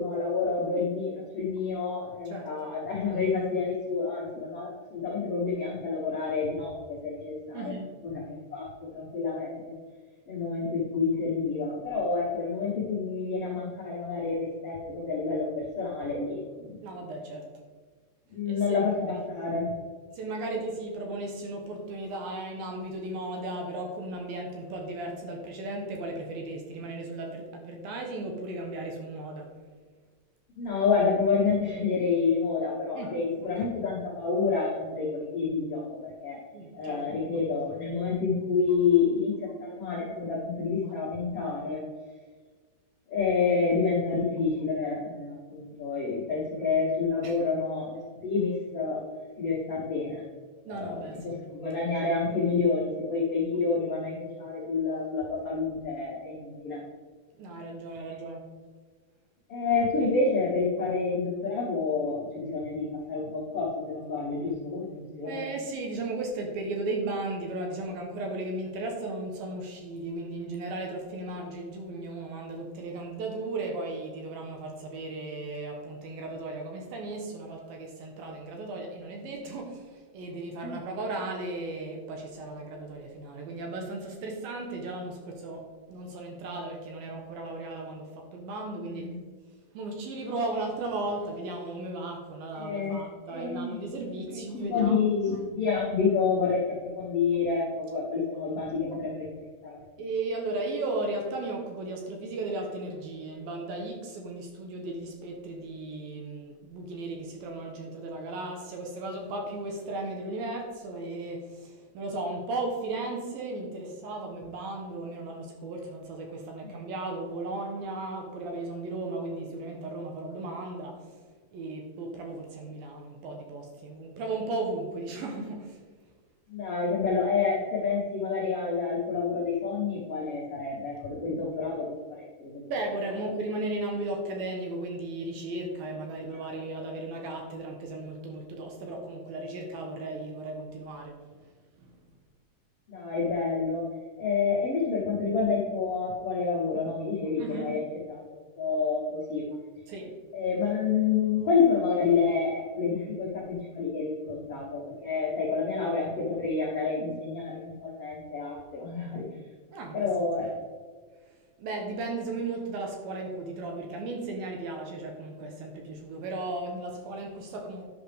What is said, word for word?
lavoro per il mio, faccio il mio Certo. senza dare magari fastidio a nessuno, anzi non ho assolutamente problemi anche a lavorare di notte se necessario, Mh-mh. cosa che ho fatto tranquillamente nel momento in cui serviva. Però ecco, nel momento in cui mi viene a mancare magari il rispetto proprio a livello personale, lì No, vabbè, certo. E non la se posso passare. se magari ti si proponesse un'opportunità in ambito di moda, però con un ambiente un po' diverso dal precedente, quale preferiresti? Rimanere sull'advertising oppure cambiare su moda? No, guarda, probabilmente sceglierei moda, però Mm, avrei ok. sicuramente tanta paura e non sarei con i piedi di gioco perché, Mm, eh, certo. ripeto, nel momento in cui inizia a star male proprio dal punto di vista mentale, eh, diventa difficile, eh, appunto, e penso che sul lavoro, no, in primis eh, si deve star bene, No, no, eh, beh, si sì. possono guadagnare anche milioni, se poi quei milioni vanno a inficiare sul- sulla tua salute è inutile. No, hai ragione, hai ragione. Eh, tu invece per fare il dottorato c'è bisogno di passare un concorso, se non sbaglio, giusto? Come funziona? Eh sì, diciamo questo è il periodo dei bandi, però diciamo che ancora quelli che mi interessano non sono usciti, quindi in generale tra fine maggio e giugno uno manda tutte le candidature, poi ti dovranno far sapere appunto in graduatoria come stai messo, una volta che sei entrato in graduatoria, e non è detto, e devi fare una prova orale e poi ci sarà la graduatoria finale, quindi è abbastanza stressante, già l'anno scorso non sono entrata perché non ero ancora laureata quando ho fatto il bando, quindi mo ci riprovo un'altra volta, vediamo come va con la laurea Eh, fatta e un anno di servizio, questo un po' vediamo. di, di ambito vorresti approfondire, ecco, qua- quali sono i bandi che potrebbero interessarti. E allora io in realtà mi occupo di astrofisica delle alte energie, banda X, quindi studio degli spettri di mh, buchi neri che si trovano al centro della galassia, queste cose un po' più estreme dell'universo e non lo so, un po' Firenze mi interessava come bando, almeno l'anno scorso, non so se quest'anno è cambiato, Bologna, oppure vabbè io sono di Roma, quindi sicuramente a Roma farò domanda e boh, provo forse a Milano, un po' di posti, provo un po' ovunque diciamo. Dai, che bello. Eh, se pensi magari al, al tuo lavoro dei sogni, quale sarebbe? Ecco, dopo il dottorato cosa faresti dopo il Beh, vorrei dottorato? comunque rimanere in ambito accademico, quindi ricerca e magari provare ad avere una cattedra, anche se è molto molto tosta, però comunque la ricerca vorrei, vorrei continuare. Dai, bello. Eh, e invece per quanto riguarda il tuo attuale lavoro, no? Mi dicevi che l'hai Mhm. accettato un po' così. Sì. Eh, ma mm, quali sono magari le, ecco, le difficoltà principali che hai riscontrato? Perché sai, con la mia laurea anche io potrei andare ad insegnare eventualmente arte, magari. Ah, beh, sì. Però, ecco, Beh, dipende secondo me molto dalla scuola in cui ti trovi, perché a me insegnare piace, cioè comunque è sempre piaciuto, però nella scuola in cui sto comunque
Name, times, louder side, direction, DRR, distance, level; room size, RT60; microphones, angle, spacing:
voice 1, 0.0-7.7 8.1-9.7 10.3-16.8 18.3-19.7 30.5-36.4 36.7-41.8 43.1-49.0 49.4-50.2 50.7-56.8 59.5-65.4 80.6-80.8 88.9-89.2 92.5-93.0 93.3-93.8 94.3-99.3 99.6-99.8 116.6-116.7 126.5-132.7 136.3-136.5 142.9-147.8 148.1-148.2 148.6-149.5 150.3-159.2 159.9-160.6, left 5 dB, 65° left, -7 dB, 1.5 m, -28 dB
voice 2, 7.5-8.0 16.8-17.5 18.5-19.2 20.1-29.5 33.0-33.2 33.6-33.7 36.5-37.0 47.2-47.3 50.7-51.4 57.4-58.5 65.2-89.2 89.7-95.0 100.0-121.2 121.5-125.8 132.7-141.2 141.8-141.9 147.4-147.7 149.9-150.2 157.0-157.1 159.7-160.1 161.6-167.9, right 2 dB, 75° right, 2 dB, 2.4 m, -36 dB
10.5 x 5.8 x 3.4 m, 1.5 s
omnidirectional pair, 4.7 m